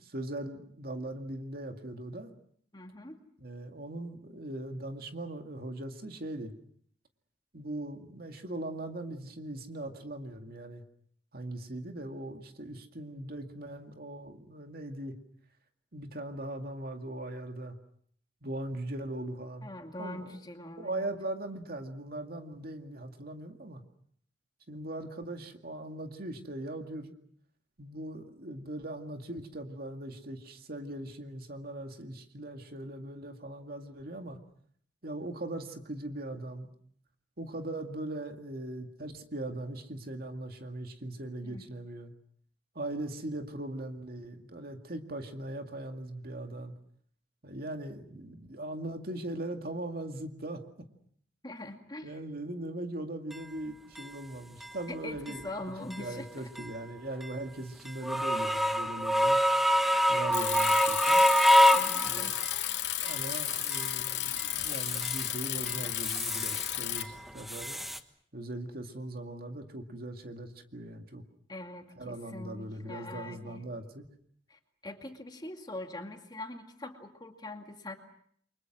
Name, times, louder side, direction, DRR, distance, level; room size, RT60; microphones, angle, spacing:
voice 1, 0.0-2.3 3.4-6.5 7.5-10.8 11.3-15.2 15.9-17.8 18.4-19.7 20.0-20.4 20.8-23.8 24.7-27.1 27.8-34.4 35.0-36.7 37.4-42.1 42.7-46.7 47.4-50.9 52.0-55.4 56.0-59.4 60.1-61.3 62.0-62.3 63.0-67.8 68.3-71.2 72.0-74.0, right 1 dB, 55° right, 5 dB, 2.2 m, -40 dB
voice 2, 2.7-3.2 19.6-21.1 41.4-41.6 51.4-52.2 54.9-56.3 61.7-62.3 71.5-73.6 74.5-77.9, left 1 dB, 20° left, 4 dB, 2.3 m, -43 dB
sound 1, 53.3-53.4 54.0-54.1 54.6-54.7 55.3-55.4 55.9-56.1 56.6-56.7 57.2-57.3 57.9-62.6 63.1-63.9 64.4-65.3 65.7-66.7 67.0-68.0, equal, ahead, 1.2 m, -27 dB
Bicycle, 60.3-67.0, left 13 dB, 65° left, 2.6 m, -33 dB
29.5 x 24.0 x 6.1 m, 0.62 s
head